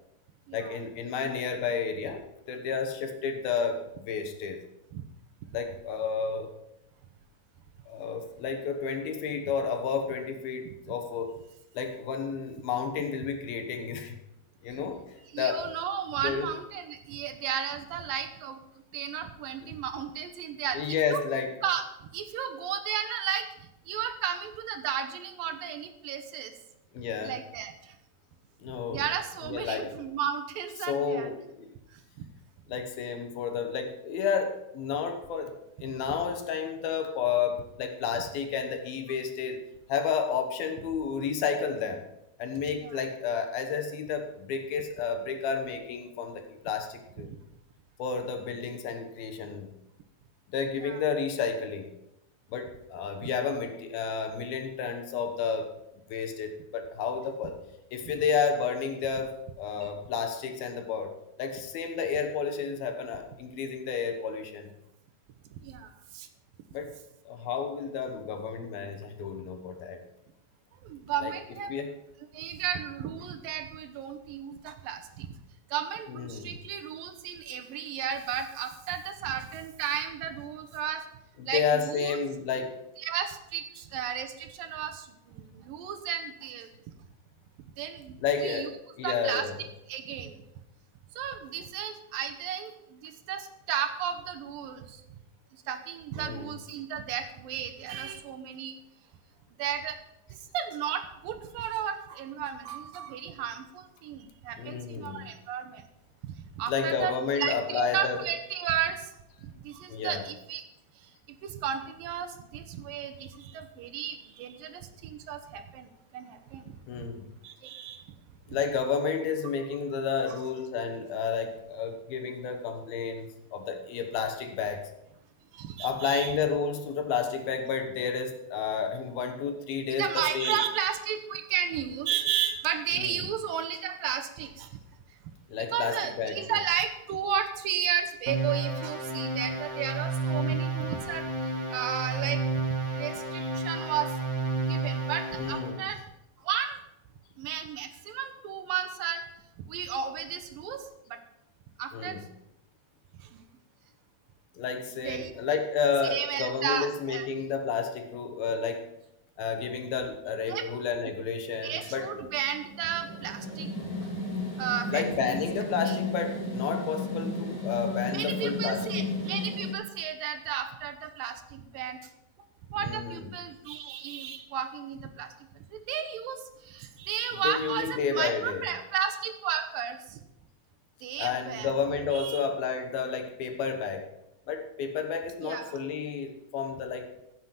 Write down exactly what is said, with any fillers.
Like in in my nearby area, they, they have shifted the wastage. Like uh, uh, like uh, twenty feet or above twenty feet of uh, like one mountain will be creating. You know the You know, one the mountain, yeah, there is the like uh, ten or twenty mountains in there. If you Yes, like co- if you go there, na, like you are coming to the Darjeeling or the any places yeah, like that. There no, are so yeah, many like mountains are there. so like same for the like yeah, not for in now's time the uh, like plastic and the e-wastage have a option to recycle them and make like uh, as I see the brick is uh, brick are making from the plastic for the buildings and creation. They're giving the recycling, but uh, we have a mit- uh, million tons of the wasted. But how the pol- if they are burning the uh, plastics and the bird, like same the air pollution is happen, uh, increasing the air pollution. Yeah. But how will the government manage? I don't know for that. Like Government if have we, made a rule that we don't use the plastics. Government hmm, strictly rules in every year, but after the certain time, the rules was they like are rules. same like Their strict uh, restriction was used, and they, then like we uh, use the yeah, yeah. plastic again. So this is, I think, this the stuck of the rules, stucking the rules Hmm. in the that way. There are so many that uh, this is the not good for our environment. This is a very harmful thing happens in our Hmm. environment. After Like that, government like ten apply or the twenty years, this is the yeah. if it if it's continuous this way, this is the very dangerous things was happen can happen. Hmm. Like government is making the, the rules and uh, like uh, giving the complaints of the uh, plastic bags, applying the rules to the plastic bag, but there is uh, in one to three The days the same. microplastic we can use, but they Hmm. use only the plastics. Like Because uh, plastic it is bags. a like two or three years ago, if you see that uh, there are so many rules and uh, like restriction was given, but after Hmm. one ma- maximum two months are we obey these rules, but after Hmm. Like same they like uh, same as government is the making the plastic rule uh, like uh, giving the uh, they, reg- rule and they regulations, should but ban the plastic uh, like banning factories. the plastic, but not possible to uh, ban the Many full people say plastic. many people say that the, after the plastic ban, what the people Hmm. do in working in the plastic factory, they use they They're work as using a day by day, microplastic workers. They and ban. government also applied the like paper bag, but paper bag is not Yeah. fully from the like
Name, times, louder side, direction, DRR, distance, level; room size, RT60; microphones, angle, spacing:
voice 1, 0.5-4.6 5.5-6.5 7.9-11.4 11.7-14.2 14.6-15.0 15.3-15.7 16.2-16.5 19.6-19.7 20.7-21.5 26.9-27.4 28.6-29.0 29.4-29.9 30.9-31.7 32.7-39.6 39.9-42.0 42.4-47.3 48.0-49.7 50.5-51.9 52.5-55.7 56.1-57.6 57.9-61.1 61.4-64.7 66.7-66.9 67.3-70.0 71.2-71.3 71.7-71.9 76.1-76.5 81.4-82.8 88.2-89.6 96.2-96.6 104.6-105.3 106.7-108.2 109.9-110.3 116.9-117.3 118.5-124.8 125.8-130.6 132.9-133.2 135.5-136.6 145.4-145.8 151.9-152.3 154.5-158.9 159.4-162.1 164.9-169.1 172.8-173.3 177.4-178.7 181.2-184.1 184.5-187.1, left 6 dB, 80° left, 6 dB, 3.1 m, -31 dB
voice 2, 15.3-18.6 18.9-21.2 21.6-21.8 22.1-26.5 27.2-27.9 28.9-31.3 31.9-32.0 42.8-42.9 47.3-47.4 50.8-51.0 65.6-66.3 70.8-71.7 72.3-75.3 75.7-81.0 81.5-82.2 83.0-86.7 87.8-88.7 89.0-89.5 89.9-90.4 91.1-95.0 95.7-98.8 99.6-100.0 100.3-105.8 106.2-107.1 107.4-109.1 109.4-110.6 111.0-111.1 111.4-117.1 117.4-118.0 125.5-126.3 130.0-134.8 135.5-142.4 142.9-144.2 144.6-146.0 146.4-146.8 147.4-149.2 149.6-151.2 151.8-152.2 153.2-153.4 155.0-155.3 156.0-157.3 160.5-160.7 161.1-161.2 161.6-163.7 164.0-164.1 164.6-165.4 165.8-166.0 168.1-172.1 172.7-180.2 181.0-181.7 182.1-182.4 185.4-185.8, right 9 dB, 75° right, 8 dB, 2.5 m, -33 dB
sound 1, 138.3-145.8, right 3 dB, 30° right, 1.3 m, -31 dB
sound 2, 161.8-169.7, left 2 dB, 35° left, 3.0 m, -34 dB
15.0 x 8.1 x 5.8 m, 0.86 s
omnidirectional pair, 4.3 m